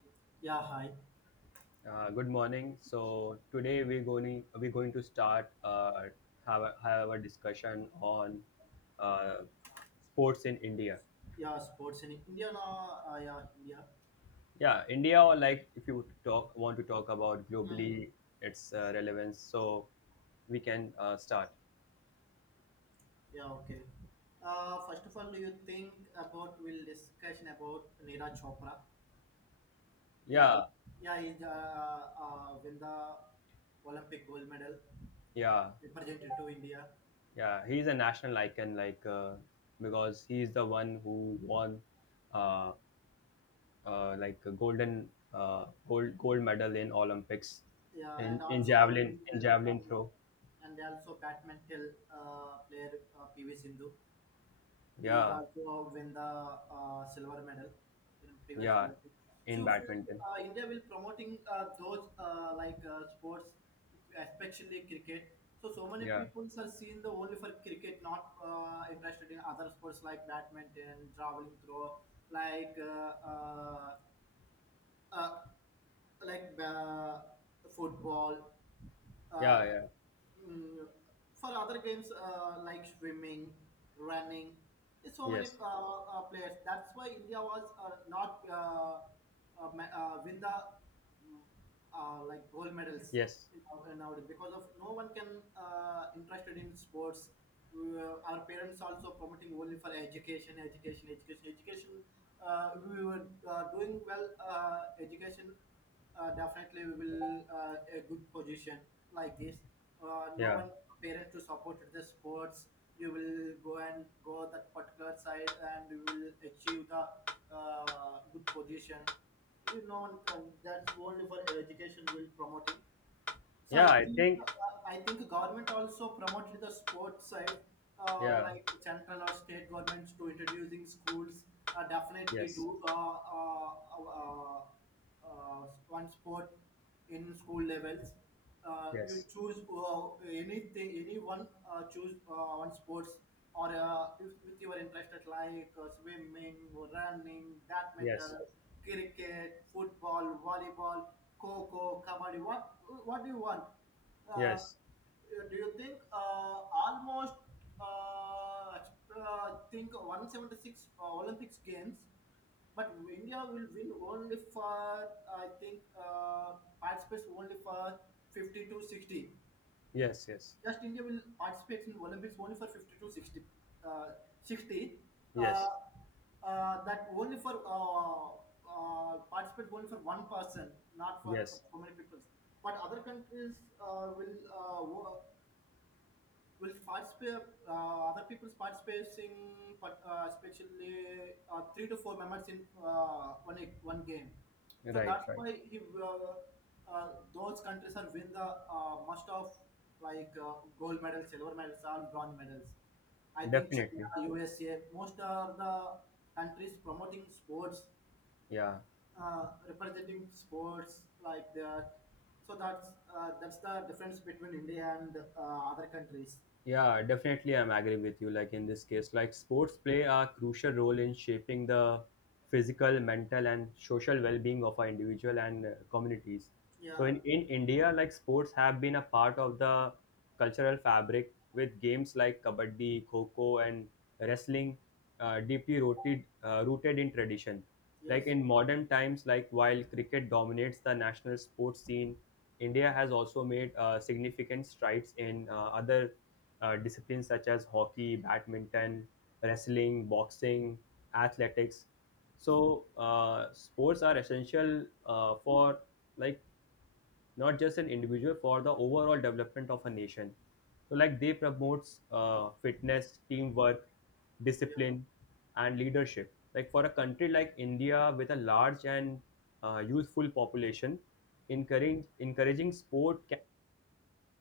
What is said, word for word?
Yeah, hi. Uh, good morning. So today we're going we're going to start uh, have a, have a discussion on uh, sports in India. Yeah, sports in India now. Uh, yeah, India. Yeah, India, or like if you talk want to talk about Hmm. globally its uh, relevance, so we can uh, start. Yeah, okay. Uh, first of all, do you think about we'll discussion about Neeraj Chopra? Yeah, Yeah, yeah, he's uh, uh, win the Olympic gold medal yeah, represented to India. yeah. He's a national icon, like uh, because he's the one who won uh, uh, like a golden uh, gold gold medal in Olympics Yeah, and in in also javelin in uh, javelin yeah, throw. and also badminton uh, player uh, P V Sindhu. He is Yeah, also win the uh, silver medal in previous yeah, Olympics. in So badminton. uh, India will promoting uh, those uh, like uh, sports, especially cricket. So so many Yeah, people are seen the only for cricket, not uh, interested in other sports like badminton, traveling throw, like uh, uh, uh, like uh, football. Uh, yeah, yeah, mm, for other games uh, like swimming, running, there's so many yes, uh, uh, players. That's why India was uh, not uh, uh, ma- uh, win the mm, uh, like gold medals yes, in our- nowadays because of no one can uh, interested in sports. Uh, our parents also promoting only for education, education, education, education. Uh, we were uh, doing well. Uh, education uh, definitely we will uh, a good position like this. Uh, no yeah, one parents to support the sports. You will go and go that particular side and you will achieve the uh, good position. You know, and that's only for education will promoting. So yeah. I I think think uh, I think government also promoted the sports side, uh, yeah, like central or state governments to introducing schools. Uh, definitely yes, do uh, uh, uh, uh, one sport in school levels. Uh, you yes, choose uh, anything, anyone uh, choose uh, one sports or uh, if, with your interested like uh, swimming, running, yes, badminton, cricket, football, volleyball, kho kabaddi. What what do you want? Uh, yes, do you think uh, almost uh, uh, think one seventy-six uh, Olympics games, but India will win only for I think uh, participates only for fifty to sixty. yes, yes, Just India will participate in Olympics only for fifty to sixty. Uh, sixty. Uh, yes, uh, that only for uh, uh, participate only for one person, not for yes, so many people. But other countries uh, will uh, wo- will participate. Uh, other people's participating, but uh, especially uh, three to four members in uh, one one game. So right, that's right, why he, uh, uh, those countries are win the uh, most of like uh, gold medals, silver medals, and bronze medals. I think China, definitely, U S A, most are the countries promoting sports, yeah, uh, representing sports like that. So that's uh, that's the difference between India and uh, other countries. yeah, definitely. I'm agree with you. Like in this case, like sports play a crucial role in shaping the physical, mental, and social well-being of our individual and uh, communities. So in, Yeah, in India, like sports have been a part of the cultural fabric with games like kabaddi, kho and wrestling uh, deeply rooted uh, rooted in tradition. Like yes, in modern times, like while cricket dominates the national sports scene, India has also made uh, significant strides in uh, other uh, disciplines such as hockey, badminton, wrestling, boxing, athletics. So uh, sports are essential uh, for like not just an individual, for the overall development of a nation. So like they promotes uh, fitness, teamwork, yeah, discipline, and leadership. Like for a country like India with a large and uh, youthful population, encouraging encouraging sport can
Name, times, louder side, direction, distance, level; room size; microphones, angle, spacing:
voice 1, 0.4-1.1 1.5-1.6 5.7-5.8 9.7-9.9 11.2-13.9 17.6-18.0 23.3-24.1 24.4-28.9 30.3-30.6 31.0-33.4 33.8-35.1 35.8-36.9 47.9-50.0 50.6-54.0 55.0-57.8 58.2-58.9 59.5-63.5 64.1-65.4 65.6-72.0 72.3-74.1 75.1-75.5 76.2-77.4 77.6-79.8 80.4-81.1 81.4-83.7 84.0-84.6 85.0-89.2 89.6-90.8 91.2-91.5 91.9-93.2 93.7-97.3 97.7-102.0 102.4-105.6 106.1-109.6 110.0-112.6 113.0-119.1 119.6-122.8 123.7-127.7 128.0-131.4 131.7-134.7 135.2-136.7 137.1-138.2 138.6-143.2 143.5-148.4 148.8-153.8 154.3-154.7 155.2-162.1 162.7-169.4 170.6-173.5 173.8-175.1 175.4-176.1 176.4-182.2 182.6-185.3 186.6-194.4 194.9-196.5 196.9-199.7 200.0-202.7 203.3-206.1 206.4-207.9 209.1-212.0 212.5-216.4 226.8-227.2 236.0-236.2 238.0-238.3 262.8-262.9 264.7-264.8, right 1 dB, 10° right, 0.6 m, -43 dB
voice 2, 1.8-6.1 6.5-8.4 9.0-9.5 9.8-9.9 10.2-11.0 14.6-18.1 18.4-19.8 20.5-21.5 30.3-30.7 35.4-35.7 37.4-39.4 39.8-41.8 42.3-42.7 43.9-47.6 48.2-50.1 55.0-55.4 58.6-58.9 59.5-60.2 66.0-66.3 79.4-79.9 85.3-85.4 93.1-93.4 110.4-110.6 123.7-124.4 128.2-128.5 132.3-132.4 138.9-139.1 148.0-148.2 154.4-154.6 169.9-170.5 175.4-175.5 181.3-181.5 194.8-195.1 203.4-203.9 208.5-208.8 216.7-222.1 222.5-226.4 227.0-229.9 230.4-231.3 231.5-233.9 234.2-234.8 235.2-237.6 238.1-242.2 242.6-246.1 246.6-249.0 249.4-250.8 251.1-251.8 252.4-255.8 256.2-256.4 257.4-260.3 260.9-261.8 262.1-263.8 264.4-265.0 265.6-266.3 266.5-269.2 269.6-271.0 271.5-273.4, left 6 dB, 65° left, 0.4 m, -32 dB
sound 1, 115.5-115.6 116.1-116.2 116.7-116.8 117.3-117.4 117.9-118.0 118.5-118.6 119.1-119.2 119.7-119.8 120.3-120.4 120.9-121.0 121.5-121.6 122.1-122.2 122.7-122.8 123.3-123.4 123.9-124.0 124.5-124.6 125.1-125.2 125.7-125.8 126.3-126.4 126.9-127.0 127.5-127.6 128.1-128.2 128.7-128.8 129.3-129.4 129.9-130.0 130.5-130.6 131.1-131.2 131.7-131.8 132.3-132.4 132.9-133.0, left 1 dB, 5° left, 0.9 m, -39 dB
2.8 x 2.5 x 2.6 m
head